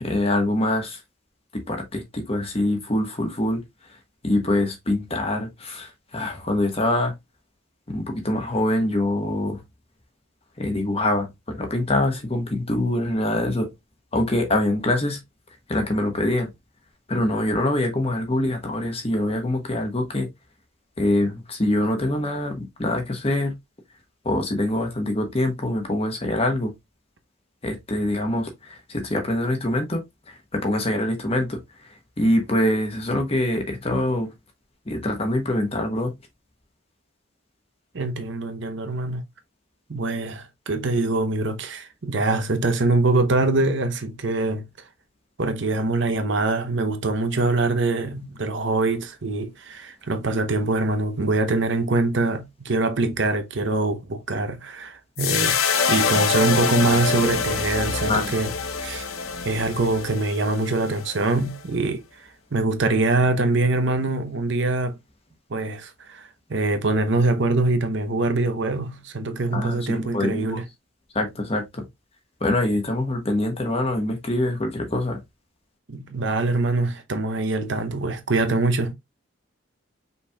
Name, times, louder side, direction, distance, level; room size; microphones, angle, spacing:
voice 1, 0.0-1.0 1.5-3.6 4.2-7.1 7.9-9.6 10.6-13.7 14.1-15.2 15.7-16.5 17.1-20.3 21.0-23.5 24.2-26.7 27.6-31.6 32.2-34.3 34.9-36.1 58.1-58.3 69.5-70.6 71.1-71.8 72.4-75.2, left 1 dB, 30° left, 1.2 m, -24 dB
voice 2, 37.9-39.2 39.9-44.6 45.4-55.6 55.9-58.5 58.8-59.0 59.4-62.0 62.5-65.0 65.5-70.6 75.9-78.9, right 2 dB, 60° right, 0.8 m, -24 dB
sound 1, 55.2-61.6, left 5 dB, 85° left, 0.7 m, -25 dB
5.5 x 4.3 x 2.2 m
head